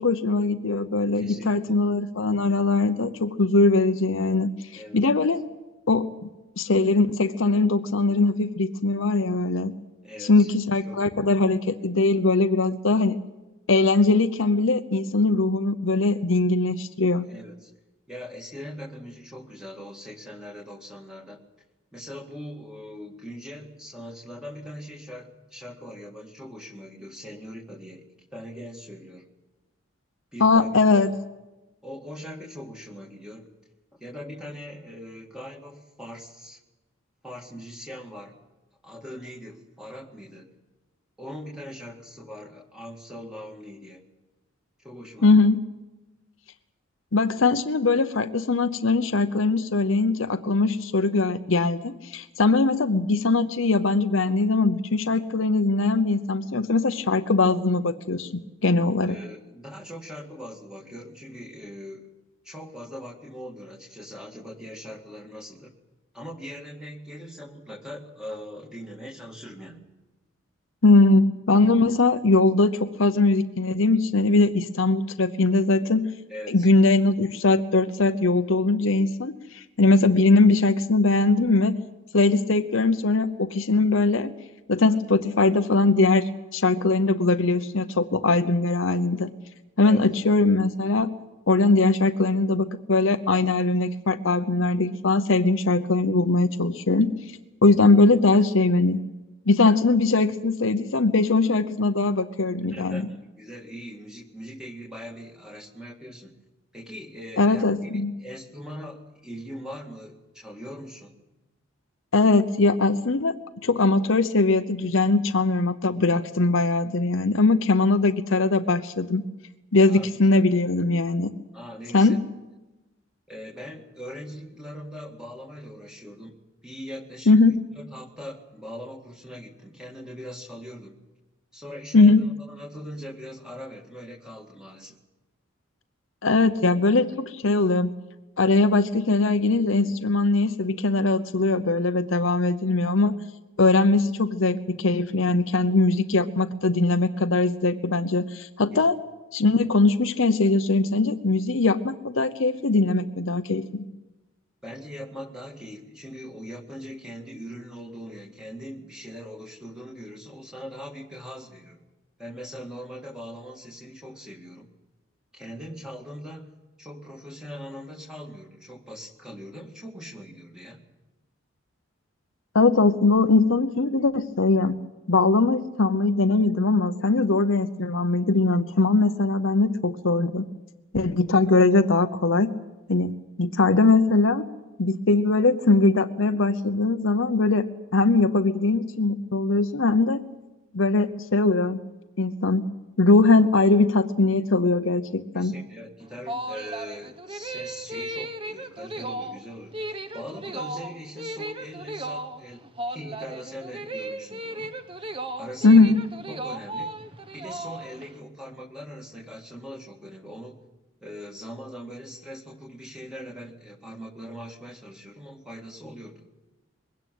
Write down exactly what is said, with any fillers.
Hoşuma gidiyor böyle gitar Kesinlikle. temaları falan aralarda çok huzur verici yani. Bir Evet. de böyle o şeylerin seksenlerin doksanların hafif ritmi var ya böyle. Evet. Şimdiki Çok şarkılar kadar hareketli değil böyle biraz daha hani eğlenceliyken bile insanın ruhunu böyle dinginleştiriyor. Evet. Ya eskiden hakikaten müzik çok güzeldi o seksenlerde doksanlarda. Mesela bu e, güncel sanatçılardan bir tane şey şarkı, şarkı var yabancı çok hoşuma gidiyor. Señorita diye iki tane genç söylüyor. Bir Aa bay bir evet. bayan. O, o şarkı çok hoşuma gidiyor. Ya da bir tane e, galiba Fars Fars müzisyen var. Adı neydi? Farhat mıydı? Onun bir tane şarkısı var. I'm So Lonely diye. Çok Hı hoşuma hı. gidiyor. Bak sen şimdi böyle farklı sanatçıların şarkılarını söyleyince aklıma şu soru gel- geldi. Sen böyle mesela bir sanatçıyı yabancı beğendiğin zaman bütün şarkılarını dinleyen bir insan mısın? Yoksa mesela şarkı bazlı mı bakıyorsun genel olarak? Ee, daha çok şarkı bazlı bakıyorum çünkü e, çok fazla vaktim olmuyor açıkçası. Acaba diğer şarkıları nasıldır? Ama bir yerden denk gelirse mutlaka e, dinlemeye çalışırım yani. Hmm, ben de mesela yolda çok fazla müzik dinlediğim için hani bir de İstanbul trafiğinde zaten Evet, günde en az üç saat dört saat yolda olunca insan hani mesela birinin bir şarkısını beğendim mi playlist'e ekliyorum sonra o kişinin böyle zaten Spotify'da falan diğer şarkılarını da bulabiliyorsun ya toplu albümleri halinde. Hemen evet. açıyorum mesela oradan diğer şarkılarına da bakıp böyle aynı albümdeki farklı albümlerdeki falan sevdiğim şarkılarını bulmaya çalışıyorum. O yüzden böyle daha şey hani bir sanatçının bir şarkısını sevdiysem beş on şarkısına daha bakıyorum yani. Güzel, iyi. Müzik, müzikle ilgili bayağı bir araştırma yapıyorsun. Peki e, Evet herhangi bir aslında. enstrümana ilgin var mı? Çalıyor musun? Evet ya aslında çok amatör seviyede düzenli çalmıyorum. Hatta bıraktım bayağıdır yani. Ama kemana da gitara da başladım. Biraz Aa, ne ikisini de güzel. biliyorum yani. Aa, ne güzel. Sen? Ee, ben öğrencilik yıllarımda bağlamayla uğraşıyordum. Bir Hı yaklaşık hı, üç dört hafta bağlama kursuna gittim. Kendim de biraz çalıyordum. Sonra iş hı hı. hayatına falan atılınca biraz ara verdim. Öyle kaldı maalesef. Evet ya böyle çok şey oluyor. Araya başka şeyler girince enstrüman neyse bir kenara atılıyor böyle ve devam edilmiyor ama öğrenmesi çok zevkli, keyifli. Yani kendi müzik yapmak da dinlemek kadar zevkli bence. Hatta Kesin. şimdi konuşmuşken şey de söyleyeyim sence müziği yapmak mı daha keyifli, dinlemek mi daha keyifli? Bence yapmak daha keyifli. Çünkü o yapınca kendi ürünün olduğunu yani kendin bir şeyler oluşturduğunu görürsün. O sana daha büyük bir haz veriyor. Ben mesela normalde bağlamanın sesini çok seviyorum. Kendim çaldığımda çok profesyonel anlamda çalmıyordum. Çok basit kalıyordu ama çok hoşuma gidiyordu ya. Evet aslında o insanın çünkü bir de şey ya bağlamayı çalmayı denemedim ama sence zor bir enstrüman mıydı bilmiyorum. Keman mesela bende çok zordu. E, gitar görece daha kolay. Hani gitarda mesela bir şeyi böyle tıngırdatmaya başladığın zaman böyle hem yapabildiğin için mutlu oluyorsun hem de böyle şey oluyor insan ruhen ayrı bir tatminiyet alıyor gerçekten. Kesinlikle evet. Gitarın e, ses şeyi çok e, kaliteli olur, güzel olur. Bağlamada özellikle işte sol elle sağ el ki gitarda sen de görmüşsündür onu. Hı hı. Arası çok önemli. Bir de sol eldeki o parmaklar arasındaki açılma da çok önemli. Onu e, zaman zaman böyle stres topu gibi şeylerle ben e, parmaklarımı açmaya çalışıyordum. Onun faydası oluyordu.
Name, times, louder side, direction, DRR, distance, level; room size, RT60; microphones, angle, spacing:
voice 1, 0.0-5.4 5.9-6.1 6.6-9.7 10.2-13.2 13.7-17.3 30.4-31.1 45.2-45.6 47.1-58.3 58.6-59.2 70.8-76.1 76.5-81.8 82.1-84.3 84.7-89.3 89.8-91.1 91.5-97.1 97.6-99.0 99.5-103.1 107.4-108.1 112.1-119.2 119.7-121.3 121.9-122.2 127.3-127.6 131.9-132.3 136.2-137.9 138.4-143.2 143.6-148.9 149.3-153.8 172.5-174.8 175.1-180.4 180.9-182.5 182.9-183.1 183.4-184.5 184.8-187.6 187.9-190.2 190.7-191.8 192.2-192.7 193.0-195.5 205.6-206.0, left 3 dB, 70° left, 10 dB, 0.9 m, -21 dB
voice 2, 1.1-1.7 4.7-5.0 10.0-10.5 10.8-11.0 17.2-17.7 18.1-21.4 21.9-29.3 30.3-31.1 31.8-33.5 33.9-36.6 37.2-38.4 38.8-40.5 41.2-44.0 44.8-45.5 59.0-62.1 62.4-65.7 66.1-69.9 76.3-76.7 89.8-90.1 102.7-106.4 106.7-111.1 119.8-120.4 121.5-122.2 123.3-126.4 126.6-131.0 131.5-135.0 145.2-145.4 148.7-148.8 154.6-161.9 162.2-164.7 165.3-166.5 166.8-170.8 195.3-202.6 202.9-204.8 205.4-205.9 206.3-206.9 207.3-210.6 211.0-216.3, equal, 5° right, 3 dB, 1.9 m, -41 dB
sound 1, 196.0-208.1, right 1 dB, 25° right, 1.1 m, -35 dB
22.0 x 16.5 x 9.1 m, 1.1 s
head